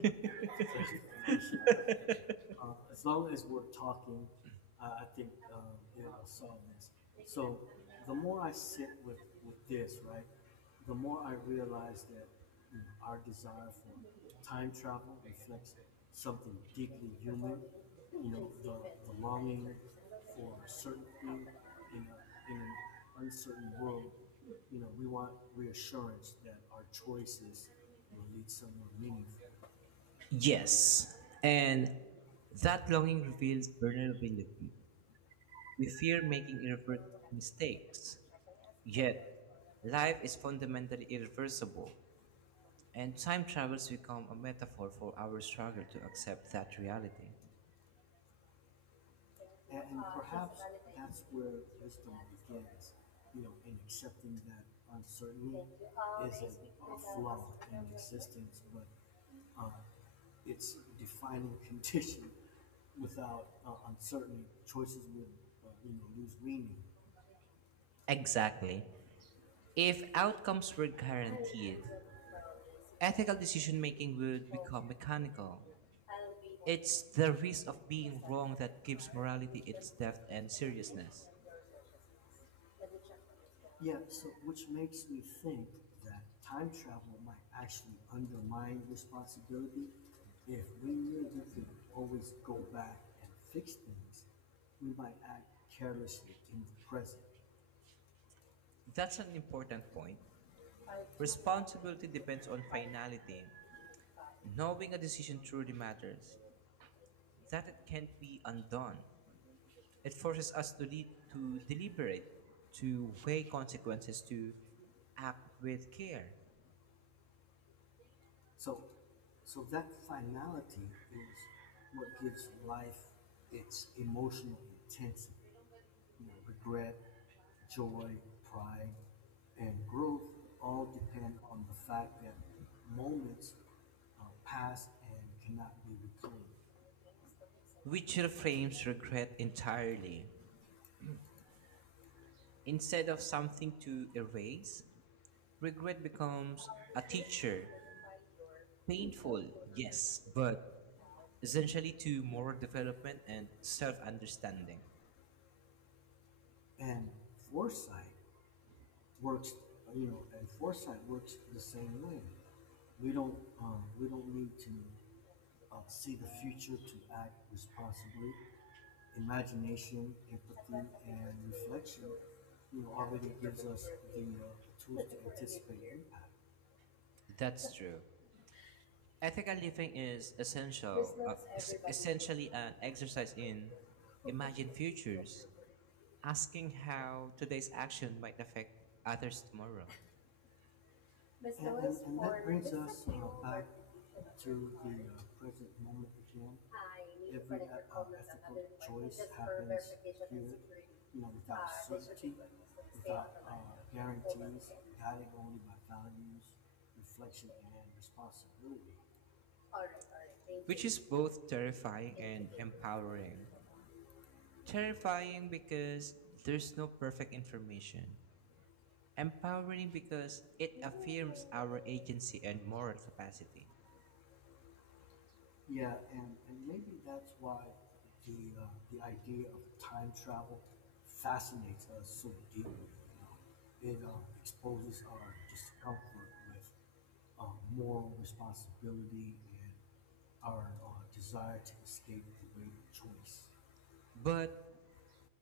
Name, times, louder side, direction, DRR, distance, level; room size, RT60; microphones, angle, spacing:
voice 1, 0.0-2.6 4.4-4.5 6.0-6.2 7.2-7.3 8.0-8.1 9.3-9.6 13.9-14.4 15.5-15.6 20.1-20.4 21.8-22.0 22.3-23.0 23.7-23.8 24.4-24.6 27.8-28.0 30.2-32.2 32.5-34.7 35.5-37.0 37.3-38.2 38.9-39.1 39.8-41.9 42.9-47.3 56.9-57.2 59.3-59.5 67.3-67.4 68.1-69.3 69.8-71.8 72.1-72.4 73.0-75.7 76.7-81.2 98.9-100.2 101.2-104.0 104.4-106.5 106.8-106.9 107.5-109.0 109.5-109.6 110.0-112.2 112.7-114.5 114.8-114.9 115.2-115.3 115.6-116.3 121.1-121.7 122.0-122.2 125.7-125.8 137.8-140.3 141.0-141.2 142.7-144.8 145.6-146.7 146.9-148.1 148.9-150.6 151.4-154.8 168.0-168.1 168.8-169.1 177.4-178.0 179.2-181.1 181.6-183.7 184.3-185.4 186.2-188.7 189.0-189.9 210.7-213.5 214.7-216.1 216.4-218.2 219.2-223.6 232.6-232.8 235.3-235.7 236.4-236.5 244.1-244.5, right 10 dB, 75° right, 14 dB, 1.1 m, -39 dB
voice 2, 1.3-1.6 2.6-2.8 3.0-4.3 4.8-6.7 7.3-7.6 8.1-9.2 9.4-10.2 10.9-12.3 12.7-13.9 14.4-15.6 16.2-17.8 18.1-19.8 20.4-22.2 22.5-22.8 23.1-24.1 24.7-27.5 28.1-29.2 36.9-37.1 39.1-39.3 40.0-40.1 49.4-52.2 52.5-52.7 53.3-54.6 54.9-56.5 56.8-58.8 59.6-59.8 60.5-62.3 63.0-65.3 65.6-66.8 71.2-72.8 73.1-73.2 74.5-74.7 76.1-76.8 78.2-78.3 79.0-79.2 79.7-80.1 80.6-80.8 81.5-81.6 82.8-83.0 83.8-85.7 86.0-86.2 86.5-89.9 90.5-93.0 93.5-94.0 94.8-95.4 95.8-96.2 96.5-97.1 100.6-101.9 102.7-102.9 103.3-103.4 104.2-104.3 118.6-118.8 119.5-121.3 121.9-122.3 122.6-122.9 123.5-124.6 124.9-125.1 126.2-126.9 127.7-128.2 128.5-128.9 129.6-130.2 130.6-133.3 134.2-134.8 135.1-136.5 138.4-138.8 146.6-146.8 147.1-147.3 147.7-147.8 148.0-148.6 149.0-149.6 151.0-151.3 156.8-157.1 157.5-158.0 159.2-159.5 159.9-161.2 161.5-162.3 163.0-164.9 165.7-166.8 167.1-168.3 169.2-170.1 170.7-172.3 172.7-174.5 174.9-176.0 177.6-177.7 180.9-182.3 183.4-183.8 184.2-184.7 185.1-185.2 189.9-190.0 191.4-193.7 194.1-195.5 195.8-196.1 196.3-200.8 201.1-202.5 203.0-206.4 207.2-207.8 208.2-208.3 208.6-208.8 209.7-210.8 212.2-213.2 213.9-214.1 220.8-222.1 225.7-227.7 228.3-229.5 229.8-230.6 231.2-232.7 233.3-233.4 233.8-234.2 234.6-236.6 237.4-238.5 238.8-239.4 239.6-239.7 240.4-241.6 241.9-242.2 242.6-242.7 243.0-243.4, left 8 dB, 65° left, 12 dB, 1.1 m, -45 dB
17.5 x 10.5 x 6.8 m, 1.3 s
omnidirectional pair, 1.5 m